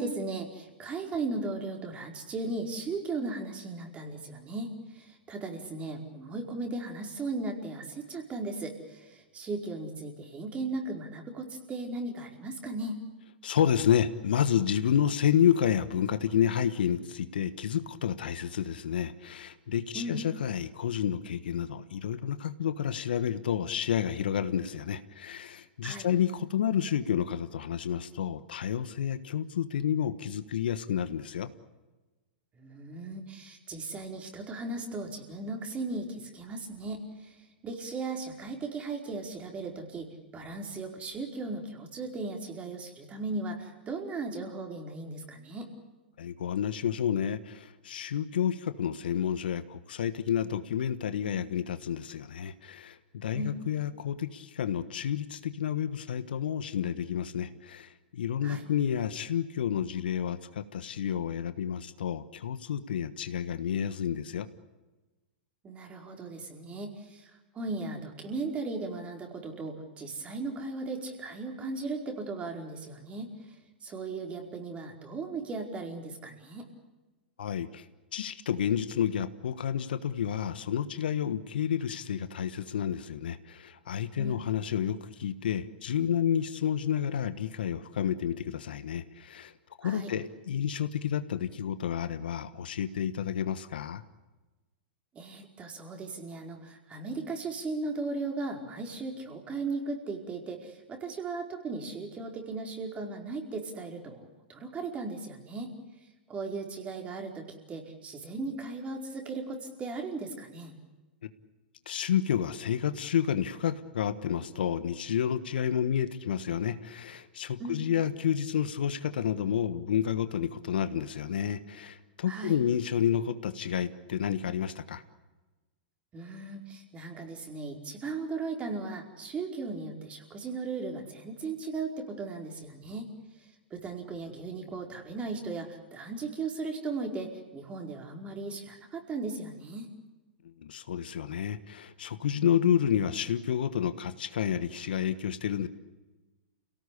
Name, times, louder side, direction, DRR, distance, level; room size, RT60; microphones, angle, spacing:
voice 1, 0.0-13.0 19.9-20.2 25.8-26.1 32.6-45.7 53.3-53.6 58.4-58.7 65.6-76.6 84.2-84.4 89.8-90.1 95.1-105.7 106.3-110.7 117.6-117.8 122.3-122.6 126.1-133.1 133.7-139.9, right 3 dB, 25° right, 3 dB, 4.8 m, -37 dB
voice 2, 13.4-31.5 46.2-64.5 77.4-77.8 78.1-89.5 89.8-94.0 111.2-111.3 111.9-125.0 140.6-145.7, left 9 dB, 70° left, 12 dB, 1.4 m, -30 dB
29.0 x 18.0 x 8.5 m, 1.2 s
hypercardioid pair, 105°, 5 cm